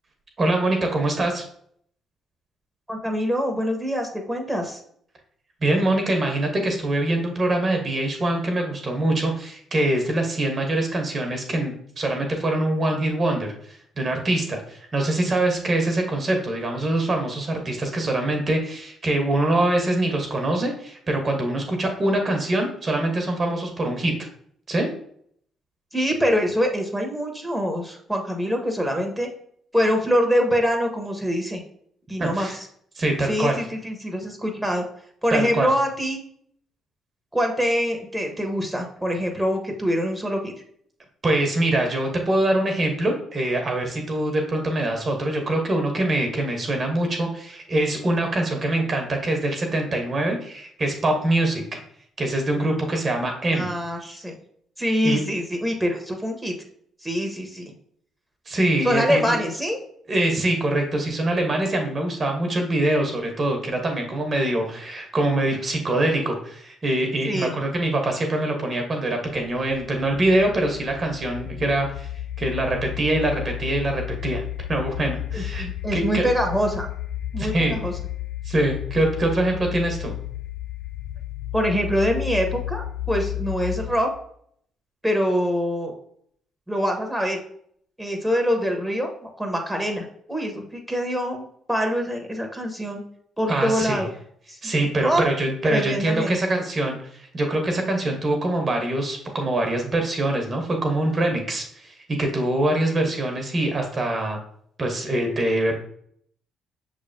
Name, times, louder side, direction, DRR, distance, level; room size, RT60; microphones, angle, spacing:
voice 1, 0.4-1.4 5.6-13.5 14.0-24.1 24.7-24.9 32.2-32.6 33.0-33.6 35.3-35.7 41.2-51.6 52.2-53.7 55.0-55.2 58.5-59.3 60.1-72.1 72.4-74.4 74.7-75.7 75.9-76.2 77.4-77.8 78.4-80.1 93.5-94.0 94.6-104.4 104.8-105.7, right 1 dB, 40° right, 3 dB, 1.0 m, -24 dB
voice 2, 2.9-4.8 25.9-29.3 29.7-31.6 32.1-32.6 33.3-34.8 35.2-36.2 37.3-40.5 53.5-54.4 54.8-56.5 57.0-57.7 58.8-59.8 67.2-67.5 75.3-76.9 77.3-77.9 81.5-84.1 85.0-85.9 86.7-87.4 88.0-93.0 93.4-94.1 94.5-94.7 95.0-95.2 95.6-96.4, equal, 5° right, 2 dB, 1.1 m, -24 dB
sound 1, 69.3-84.2, left 12 dB, 65° left, 0.3 m, -33 dB
6.1 x 3.2 x 2.6 m, 0.66 s
hypercardioid pair, 50°, 0 cm